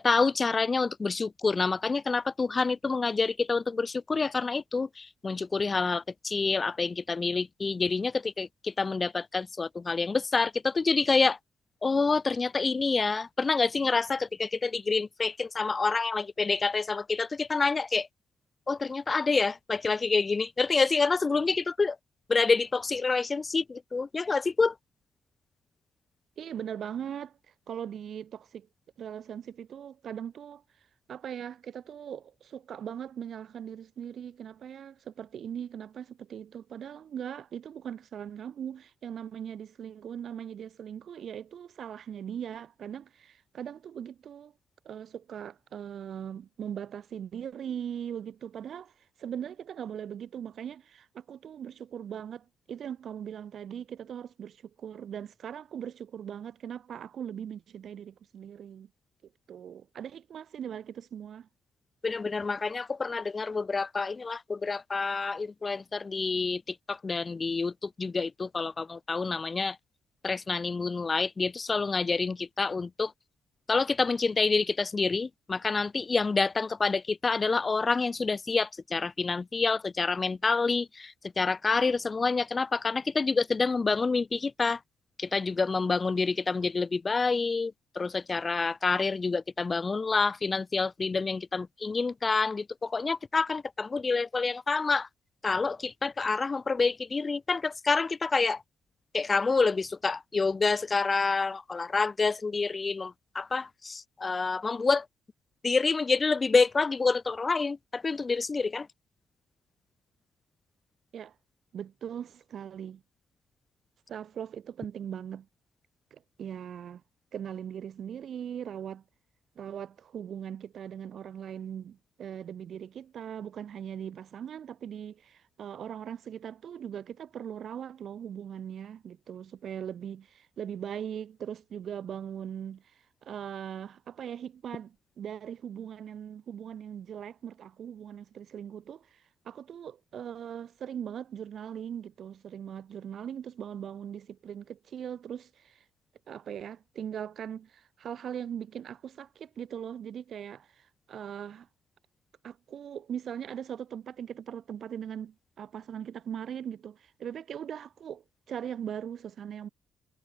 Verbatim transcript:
tahu caranya untuk bersyukur. Nah, makanya kenapa Tuhan itu mengajari kita untuk bersyukur ya karena itu, mensyukuri hal-hal kecil, apa yang kita miliki. Jadinya ketika kita mendapatkan suatu hal yang besar, kita tuh jadi kayak, oh ternyata ini ya. Pernah nggak sih ngerasa ketika kita di green flag-in sama orang yang lagi P D K T sama kita tuh kita nanya kayak, oh ternyata ada ya laki-laki kayak gini. Ngerti nggak sih? Karena sebelumnya kita tuh berada di toxic relationship gitu. Ya nggak sih, Put? Iya benar banget. Kalau di toxic relationship itu kadang tuh apa ya, kita tuh suka banget menyalahkan diri sendiri, kenapa ya seperti ini, kenapa seperti itu, padahal enggak, itu bukan kesalahan kamu. Yang namanya diselingkuh, namanya dia selingkuh, ya itu salahnya dia. Kadang kadang tuh begitu, uh, suka uh, membatasi diri begitu, padahal sebenarnya kita nggak boleh begitu. Makanya aku tuh bersyukur banget, itu yang kamu bilang tadi, kita tuh harus bersyukur. Dan sekarang aku bersyukur banget, kenapa aku lebih mencintai diriku sendiri gitu. Ada hikmah sih di balik itu semua. Benar-benar, makanya aku pernah dengar beberapa inilah beberapa influencer di TikTok dan di YouTube juga itu, kalau kamu tahu namanya Tresnani Moonlight. Dia tuh selalu ngajarin kita untuk kalau kita mencintai diri kita sendiri, maka nanti yang datang kepada kita adalah orang yang sudah siap secara finansial, secara mentali, secara karir, semuanya. Kenapa? Karena kita juga sedang membangun mimpi kita. Kita juga membangun diri kita menjadi lebih baik. Terus secara karir juga kita bangunlah financial freedom yang kita inginkan gitu. Pokoknya kita akan ketemu di level yang sama kalau kita ke arah memperbaiki diri. Kan sekarang kita kayak kayak kamu lebih suka yoga sekarang, olahraga sendiri, mem, apa uh, membuat diri menjadi lebih baik lagi, bukan untuk orang lain, tapi untuk diri sendiri kan? Ya, betul sekali. Self love itu penting banget. Ya, kenalin diri sendiri, rawat rawat hubungan kita dengan orang lain uh, demi diri kita, bukan hanya di pasangan tapi di uh, orang-orang sekitar tuh juga kita perlu rawat loh hubungannya gitu supaya lebih lebih baik. Terus juga bangun uh, apa ya hikmah dari hubungan yang hubungan yang jelek. Menurut aku hubungan yang seperti selingkuh tuh, aku tuh uh, sering banget journaling gitu, sering banget journaling terus bangun-bangun disiplin kecil, terus apa ya tinggalkan hal-hal yang bikin aku sakit gitu loh. Jadi kayak uh, aku misalnya ada suatu tempat yang kita pernah tempatin dengan uh, pasangan kita kemarin gitu, lebih baik ya udah aku cari yang baru, suasana yang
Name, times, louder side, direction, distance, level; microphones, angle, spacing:
voice 1, 0.0-11.4 11.8-18.1 18.7-22.0 22.3-24.7 62.0-69.8 70.2-73.1 73.7-84.8 85.2-95.1 95.4-98.6 99.1-105.1 105.6-108.9, left 4 dB, 30° left, 0.7 m, -28 dB
voice 2, 26.4-27.4 27.7-28.7 29.0-30.6 31.1-44.5 44.8-48.9 49.2-58.9 59.5-61.5 111.1-111.3 111.7-113.0 114.1-115.5 116.1-117.0 117.3-119.0 119.6-132.8 133.2-139.1 139.4-145.8 146.3-151.7 152.4-159.7, right 9 dB, 60° right, 2.8 m, -40 dB
cardioid pair, 90°, 0 cm